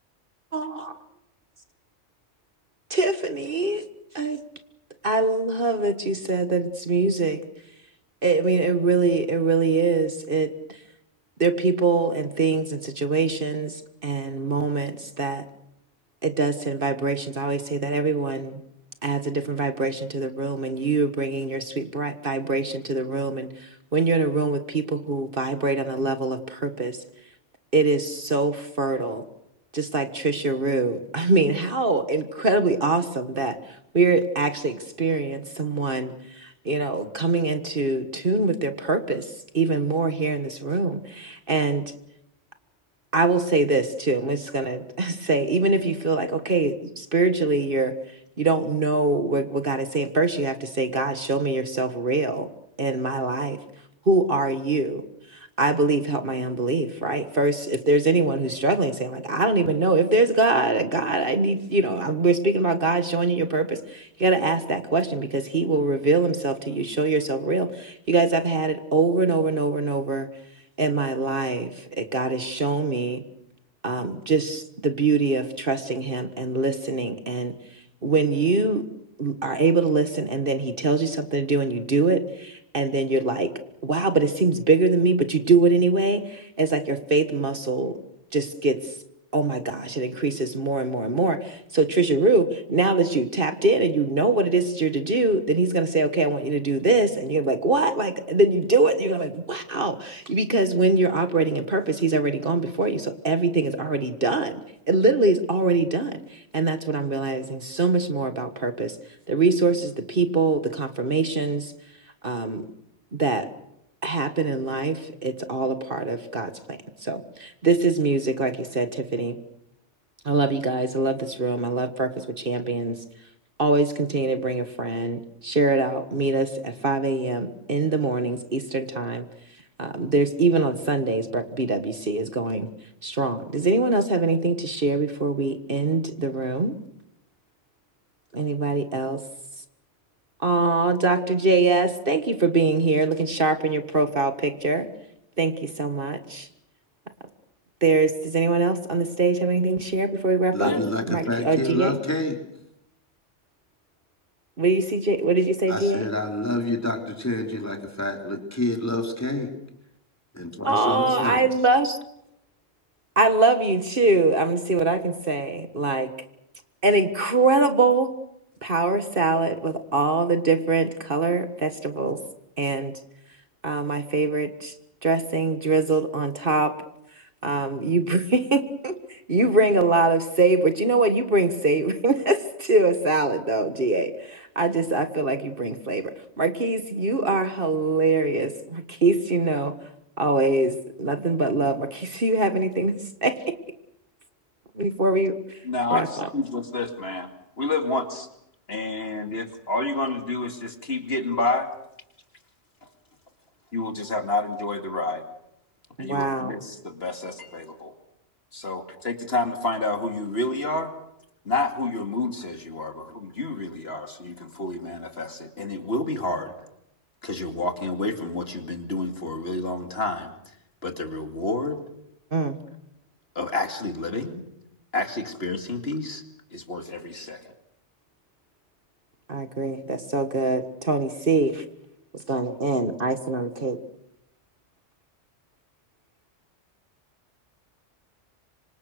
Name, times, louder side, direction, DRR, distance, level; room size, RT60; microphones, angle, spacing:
voice 1, 0.5-0.9 2.9-3.8 4.1-4.4 5.0-7.4 8.2-10.8 11.4-15.4 16.2-18.6 19.0-27.0 27.7-29.2 29.7-41.8 43.1-47.9 48.4-52.5 52.8-53.6 54.1-55.0 55.3-70.3 70.8-73.2 73.8-77.5 78.0-78.9 79.2-83.5 83.8-88.0 88.3-88.9 89.3-104.6 104.9-109.0 109.3-111.7 112.2-112.7 113.2-113.5 114.0-119.4 120.3-123.0 123.6-129.3 129.8-132.7 133.0-136.8 138.3-139.2 140.4-144.9 145.4-146.5 147.8-150.7 151.1-152.0 154.6-156.1 160.6-162.0 163.2-166.1 166.8-168.1 168.6-172.2 172.6-172.9 173.6-174.7 175.0-176.7 177.4-189.7 190.2-193.0 193.2-193.4 194.8-195.6 195.9-196.3 206.0-206.6 222.3-222.6 229.3-231.6 232.3-233.8, right 3 dB, 50° right, 9 dB, 1.8 m, -23 dB
voice 2, 150.5-152.4 155.7-159.5 160.3-161.4, left 1 dB, 15° left, 3 dB, 3.8 m, -28 dB
voice 3, 195.6-197.3 197.6-198.3 198.7-201.7 203.7-205.2 206.0-207.9 208.5-210.9 211.5-216.5 217.2-220.3 220.8-221.8 223.4-224.4 224.9-226.2 226.5-227.4, left 2 dB, 55° left, 6 dB, 2.7 m, -29 dB
26.0 x 26.0 x 6.5 m, 0.79 s
omnidirectional pair, 1.2 m